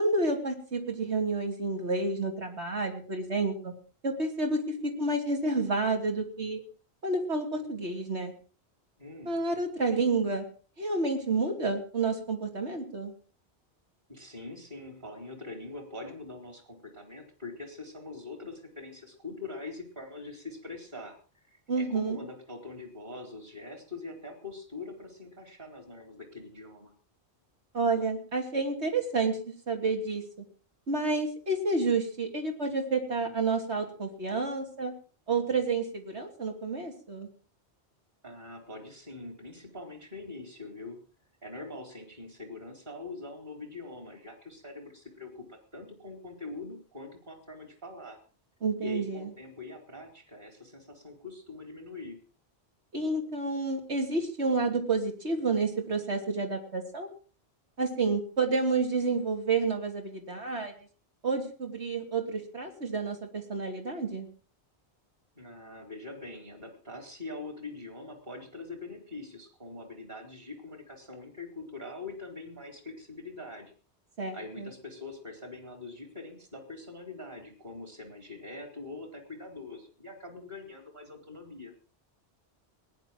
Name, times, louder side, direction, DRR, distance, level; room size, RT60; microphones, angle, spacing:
voice 1, 0.0-3.7 4.0-6.6 7.0-8.3 9.2-10.5 10.8-13.1 21.7-22.2 27.7-30.2 30.9-34.9 35.3-37.3 48.6-49.3 52.9-57.1 57.8-60.7 61.2-64.3 74.2-74.7, right 3 dB, 85° right, 3 dB, 3.3 m, -29 dB
voice 2, 9.0-9.4 14.1-21.2 21.5-26.9 38.2-41.0 41.4-48.2 48.8-52.2 65.4-73.7 74.3-81.7, left 3 dB, 45° right, 5 dB, 4.2 m, -43 dB
19.0 x 10.0 x 6.0 m, 0.39 s
omnidirectional pair, 1.1 m